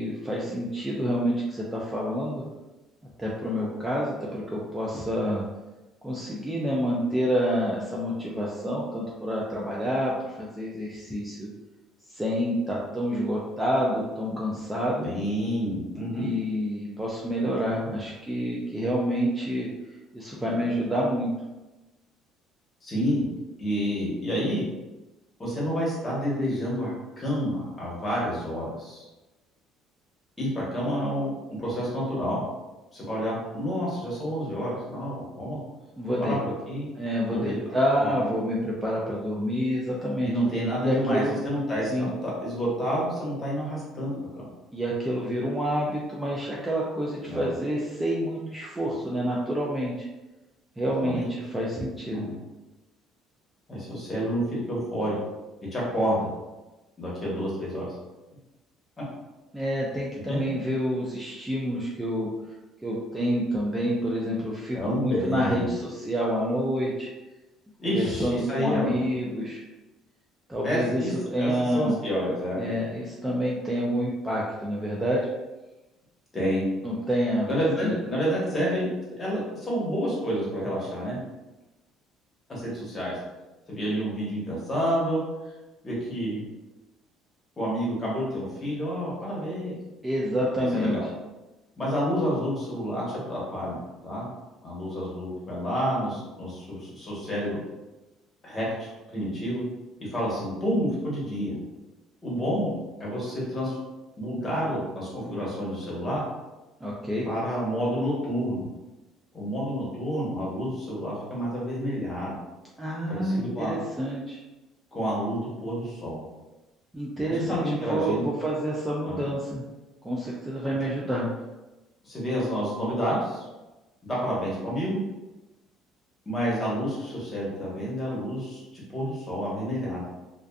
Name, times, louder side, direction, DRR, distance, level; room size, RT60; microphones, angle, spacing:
voice 1, 0.0-2.4 3.2-5.4 6.0-11.5 12.1-15.1 16.1-19.7 20.1-21.3 36.0-36.4 37.0-40.3 40.8-41.4 41.9-42.1 44.7-50.1 50.8-52.3 59.5-62.3 62.8-67.1 67.8-69.6 70.5-72.0 72.6-75.3 76.8-77.5 77.8-77.9 90.0-91.0 106.8-107.3 112.8-114.4 116.9-119.6 120.0-121.3, equal, 10° right, -4 dB, 0.4 m, -28 dB
voice 2, 15.0-16.3 22.8-23.3 23.6-24.6 25.4-29.1 30.4-32.4 32.9-35.6 36.1-36.9 37.3-37.5 38.0-38.1 40.2-44.5 47.3-47.5 51.0-51.3 52.1-52.3 53.7-55.1 55.7-56.3 57.0-57.9 60.3-60.4 64.7-65.7 67.8-68.9 70.6-71.1 71.4-72.6 76.3-76.6 77.5-81.2 82.5-83.1 83.7-85.2 85.8-86.4 87.6-89.7 90.6-91.0 91.8-94.3 94.6-97.6 98.4-99.6 100.1-101.5 102.2-103.8 104.2-106.2 107.2-108.7 109.3-112.3 113.1-113.7 114.9-116.2 117.5-118.3 119.0-119.2 122.0-123.4 124.0-125.0 126.3-130.0, equal, 20° left, -6 dB, 1.1 m, -29 dB
2.5 x 2.4 x 2.2 m, 1.1 s
cardioid pair, 125°, 0 cm